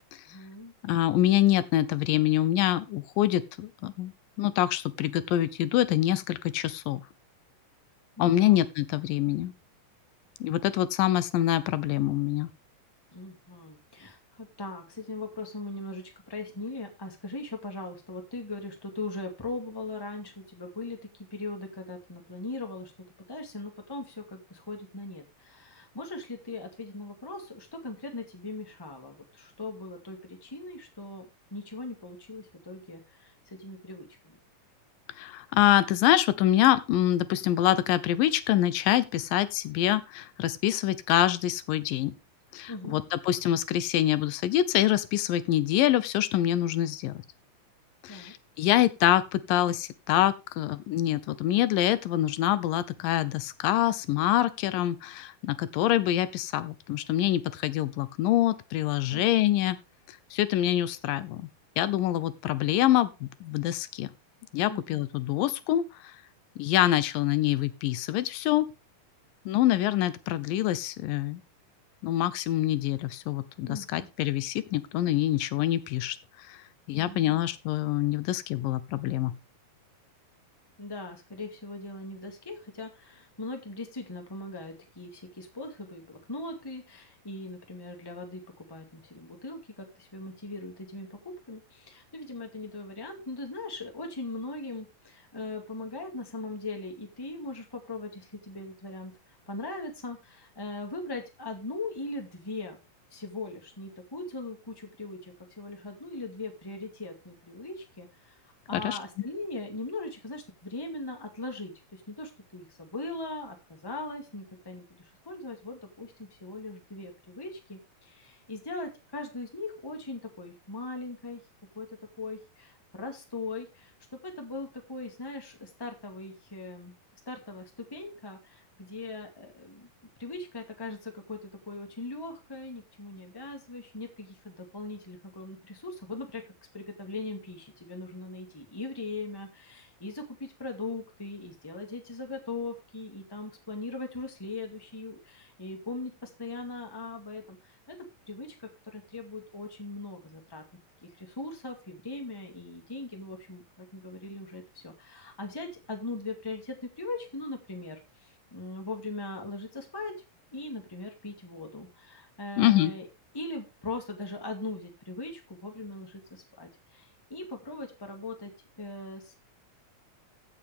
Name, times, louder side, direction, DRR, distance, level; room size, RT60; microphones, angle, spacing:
voice 1, 0.2-0.7 8.2-8.6 13.1-22.9 23.3-34.4 42.7-43.0 48.1-48.3 64.7-65.0 73.6-74.1 76.9-77.4 80.8-102.8 103.1-121.4 121.7-121.9 122.2-123.9 124.2-126.9 127.2-129.9 130.2-136.4 136.7-147.9 148.3-150.6 151.0-160.1 160.5-163.1 163.3-169.4, left 2 dB, 10° left, 3 dB, 1.7 m, -40 dB
voice 2, 0.8-7.0 8.2-9.5 10.4-12.5 35.2-42.1 42.5-47.2 48.0-59.8 60.1-61.5 61.8-64.1 64.5-66.1 66.6-68.7 69.5-71.4 72.0-76.2 76.5-76.6 76.9-79.3 108.7-109.0 162.6-162.9, left 13 dB, 85° left, 15 dB, 2.5 m, -25 dB
15.5 x 6.5 x 3.6 m, 0.27 s
omnidirectional pair, 3.8 m